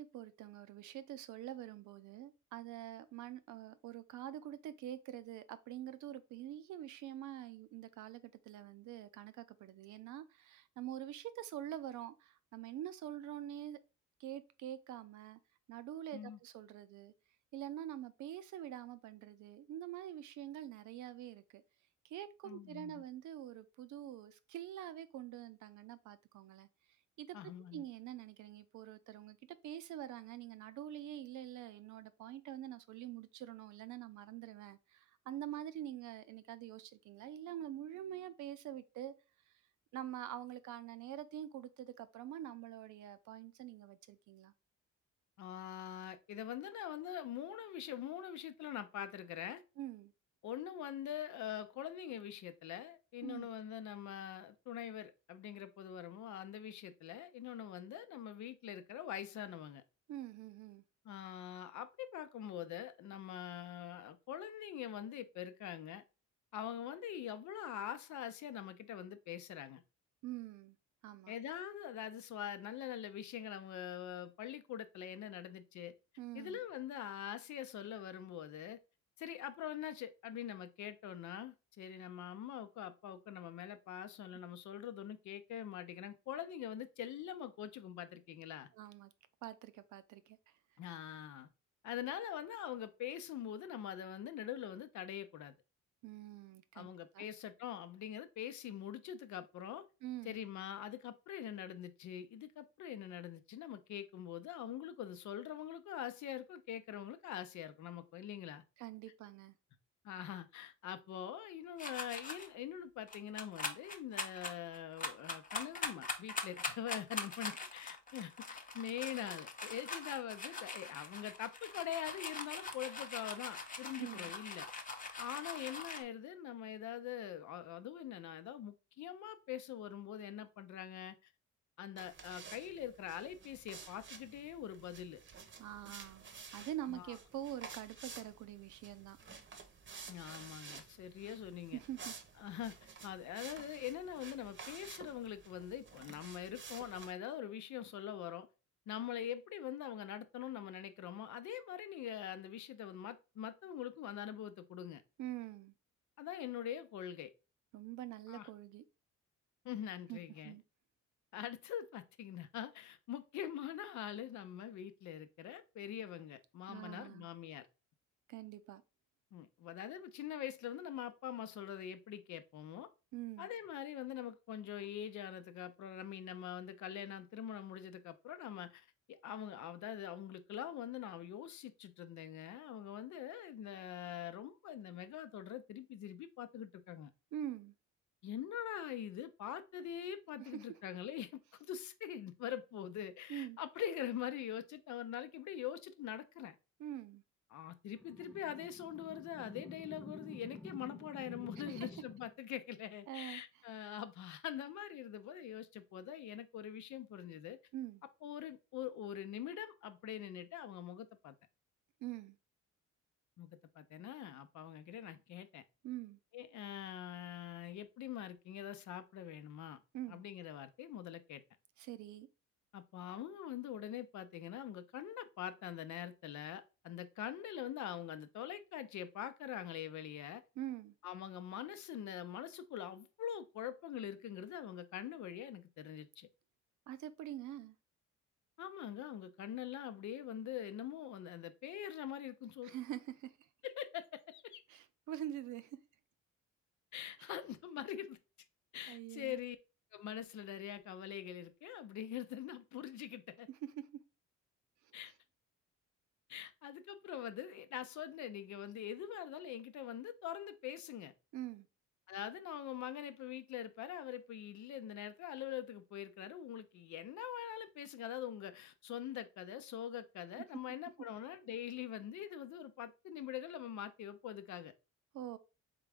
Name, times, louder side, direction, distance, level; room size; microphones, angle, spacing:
voice 1, 0.0-13.8 14.2-15.4 15.7-17.1 17.5-21.6 22.0-26.7 27.2-29.4 29.6-39.1 39.5-39.6 39.9-44.5 49.8-50.1 53.2-53.5 60.1-60.8 70.2-70.8 71.0-71.3 76.2-76.6 88.7-89.1 89.4-90.4 96.0-96.9 97.1-97.2 100.0-100.4 108.8-109.6 124.0-124.3 135.6-139.2 141.7-142.1 155.2-155.7 157.7-158.8 160.1-160.6 166.7-167.3 168.3-168.8 173.1-173.5 187.3-187.7 190.4-190.8 193.3-193.6 196.8-197.2 201.6-201.9 203.1-203.4 207.7-208.0 212.0-212.4 215.8-216.2 219.9-220.2 221.8-222.3 230.6-230.9 236.9-237.8 242.6-243.5 244.7-245.8 248.9-249.4 253.5-253.9 254.8-254.9 261.3-261.7 270.4-270.5 275.1-275.4, right 12 dB, 75° right, 0.6 m, -46 dB
voice 2, 22.4-23.0 27.3-27.8 45.4-49.6 50.4-59.8 61.0-66.0 66.5-69.8 71.3-75.9 76.3-78.8 79.2-88.7 90.8-91.5 91.8-95.5 96.7-99.8 100.2-108.6 110.0-124.7 125.2-131.1 131.8-135.2 136.6-137.2 140.1-141.8 142.4-142.7 143.0-148.5 148.9-155.0 156.2-157.3 158.3-158.5 159.6-160.5 161.3-167.7 169.3-172.9 173.4-187.1 188.2-196.6 197.5-207.6 208.2-211.3 213.4-215.6 216.3-219.8 220.1-221.4 222.7-230.4 231.0-236.3 238.6-242.7 243.6-244.6 246.9-248.2 248.7-249.6 249.9-253.5 254.9-255.1 256.3-261.1 262.1-274.7, left 10 dB, 70° left, 0.7 m, -44 dB
sound 1, 111.8-112.5 113.1-126.0, left 4 dB, 25° left, 0.8 m, -43 dB
sound 2, 132.0-147.1, right 5 dB, 40° right, 0.8 m, -53 dB
sound 3, 197.9-202.3, left 2 dB, 5° left, 0.4 m, -51 dB
3.8 x 3.6 x 3.4 m
cardioid pair, 90°, 30 cm